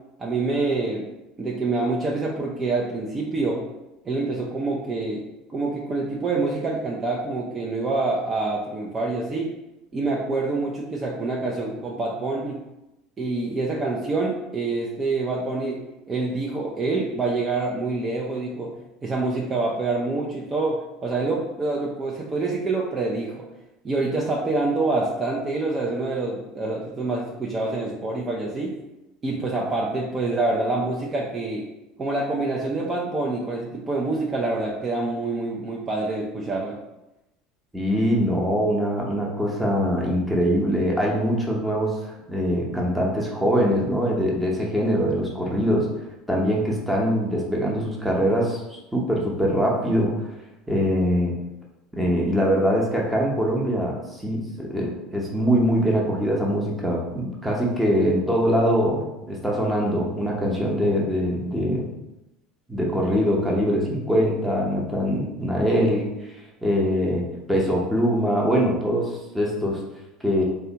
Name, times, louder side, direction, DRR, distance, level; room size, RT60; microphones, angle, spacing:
voice 1, 0.2-1.1 1.4-3.6 4.0-9.5 9.9-12.6 13.2-18.7 19.0-23.4 23.8-28.8 29.2-31.7 32.0-36.8, right 3 dB, 30° right, -3 dB, 0.5 m, -26 dB
voice 2, 37.7-41.9 42.3-45.9 46.3-50.1 50.7-51.3 51.9-61.9 62.7-66.1 66.6-69.8 70.2-70.4, equal, 5° right, -2 dB, 0.8 m, -23 dB
3.2 x 2.2 x 2.8 m, 0.95 s
hypercardioid pair, 75°, 0 cm